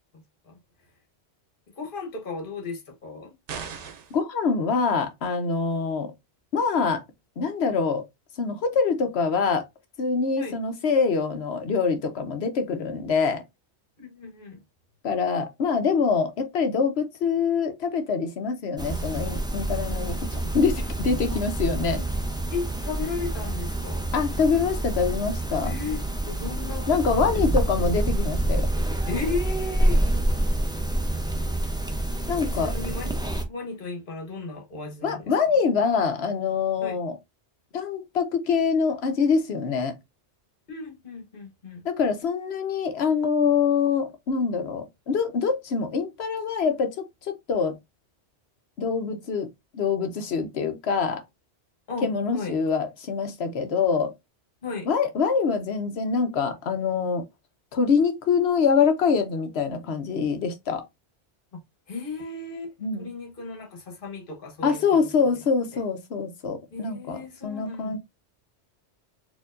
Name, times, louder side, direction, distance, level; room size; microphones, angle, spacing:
voice 1, 1.8-3.3 10.4-10.6 14.0-14.6 21.3-21.4 22.5-24.1 25.6-27.4 29.1-30.0 32.4-33.1 33.4-35.2 36.8-37.0 40.7-41.8 51.9-52.6 54.6-54.9 61.5-61.6 61.9-65.3 65.7-65.8 66.7-68.0, left 4 dB, 50° left, 1.3 m, -35 dB
sound 1, 3.5-4.2, right 6 dB, 85° right, 1.0 m, -37 dB
voice 2, 4.1-6.1 6.5-7.0 7.4-8.0 8.4-9.6 10.0-13.4 15.0-22.0 24.1-25.7 26.9-28.7 32.3-32.7 35.0-37.2 37.7-40.0 41.8-47.8 48.8-49.5 49.7-51.2 52.0-54.1 54.9-57.2 57.7-60.8 62.8-63.1 64.6-68.0, left 5 dB, 70° left, 0.9 m, -25 dB
sound 2, 18.8-33.4, right 1 dB, 5° right, 0.3 m, -27 dB
4.4 x 2.8 x 2.5 m
omnidirectional pair, 1.2 m